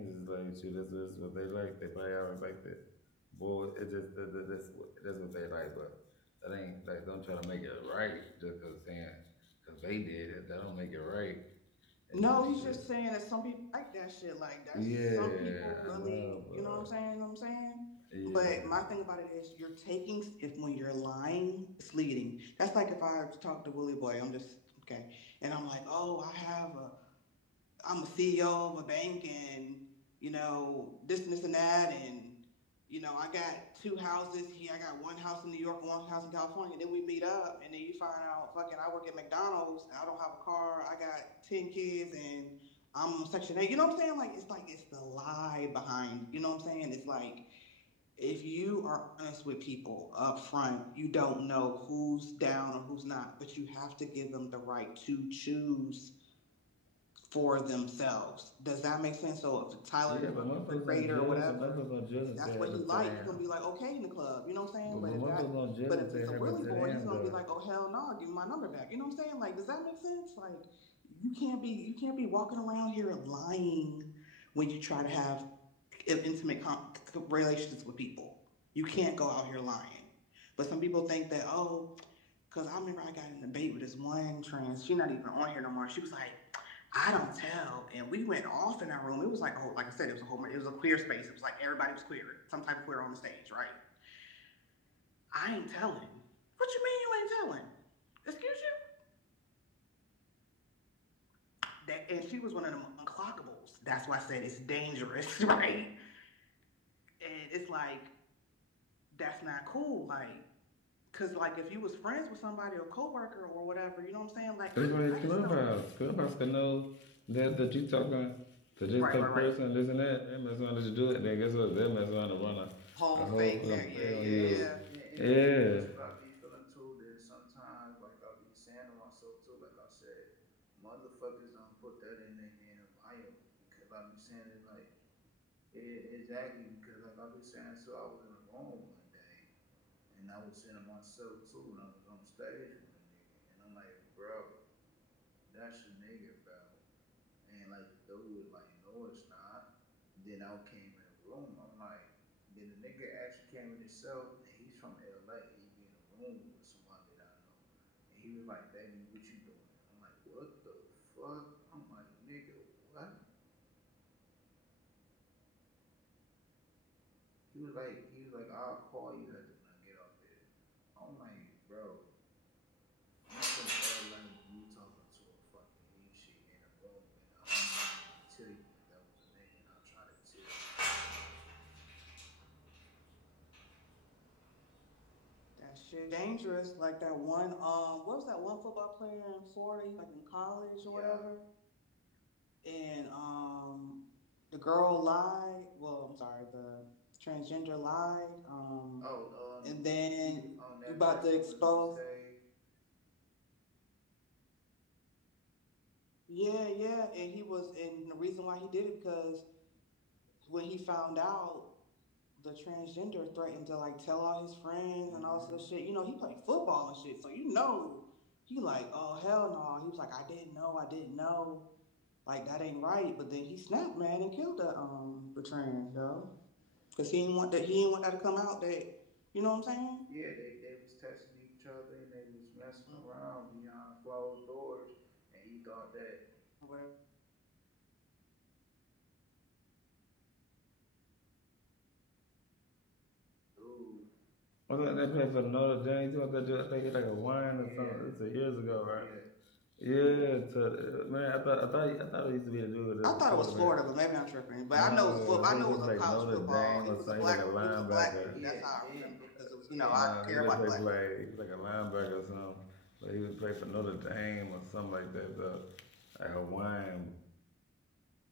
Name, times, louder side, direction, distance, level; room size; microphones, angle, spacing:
voice 1, 0.0-2.8 3.3-5.9 6.4-9.2 9.7-11.4 12.1-12.8 14.7-16.9 18.1-18.6 60.1-63.4 64.8-67.4 114.7-118.4 118.8-124.6 125.2-125.9 244.7-249.1 249.8-253.7 254.7-258.3 259.9-267.1, left 2 dB, 60° left, 0.9 m, -35 dB
voice 2, 12.1-14.8 15.2-17.8 18.3-24.5 24.9-26.9 27.8-29.8 30.2-32.3 32.9-42.5 42.9-47.7 48.2-56.1 57.3-58.3 58.6-60.3 60.9-61.8 62.4-65.4 65.9-70.6 71.1-75.4 75.9-76.8 77.1-78.3 78.7-80.1 80.4-81.8 82.5-93.7 94.0-94.5 95.3-96.1 96.6-97.6 98.2-98.8 101.8-106.3 107.2-108.0 109.2-110.4 111.1-115.5 119.0-119.5 123.0-124.8 185.6-191.4 192.6-194.0 194.5-196.8 197.3-199.0 199.6-200.4 200.9-201.9 206.3-209.4 210.5-211.6 212.4-218.0 218.5-221.6 222.3-226.3 227.0-228.8 229.3-230.0 232.9-233.0 236.6-236.9 253.0-259.1 259.5-260.8, left 3 dB, 85° left, 0.9 m, -36 dB
voice 3, 123.9-130.3 130.7-135.3 135.7-166.3 166.7-181.2 186.4-186.6 190.8-191.2 198.7-199.8 200.2-202.3 215.0-215.7 226.8-226.9 230.1-236.4 243.6-244.2 247.5-248.1 249.0-249.2 258.3-259.3 259.6-260.0, equal, 15° right, 1.7 m, -53 dB
sound 1, 173.2-174.4 177.4-178.5 180.3-186.0, equal, 25° left, 4.4 m, -41 dB
8.9 x 6.2 x 5.2 m
head